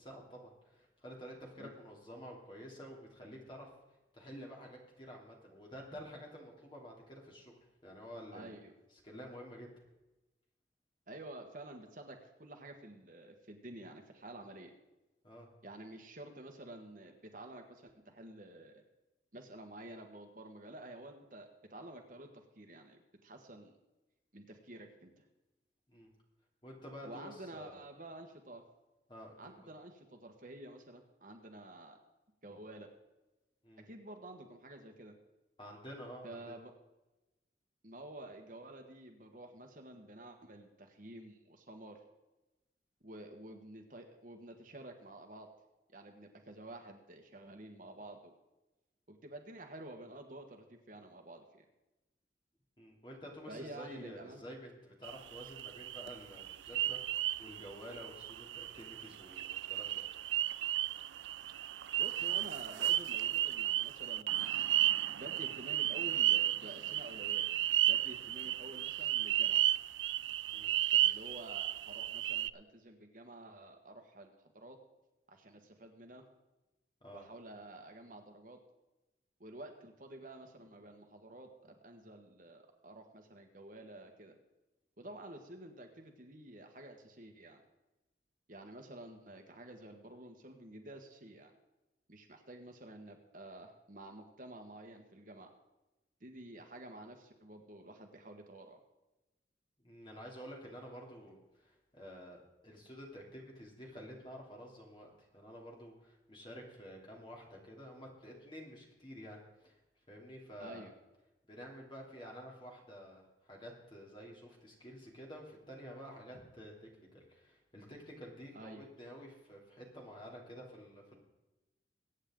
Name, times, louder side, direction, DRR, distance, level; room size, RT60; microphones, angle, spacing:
voice 1, 0.0-3.7 4.1-7.5 7.8-8.5 8.9-9.7 15.2-15.5 25.9-26.1 26.6-27.8 29.1-29.7 33.6-33.9 35.6-36.5 52.8-60.0 70.5-70.7 77.0-77.2 99.8-109.8 110.1-110.9 111.5-121.1, equal, 25° left, -1 dB, 3.0 m, -50 dB
voice 2, 8.3-8.7 11.1-14.7 15.6-18.8 19.3-22.3 22.6-23.7 24.3-25.3 27.0-28.6 29.4-32.0 32.4-32.9 33.8-35.1 36.2-36.7 37.8-42.0 43.0-45.5 45.9-48.3 49.1-51.6 53.5-54.4 62.0-64.5 65.1-67.5 67.9-69.6 71.0-74.8 75.3-76.2 77.1-78.6 79.4-84.4 85.0-87.6 88.5-91.5 92.1-95.5 96.2-98.8 110.6-110.9 118.5-118.8, right 1 dB, 50° right, 3 dB, 1.5 m, -50 dB
sound 1, 55.0-72.5, right 13 dB, 85° right, 0.3 m, -33 dB
22.5 x 9.1 x 3.8 m, 1.0 s
head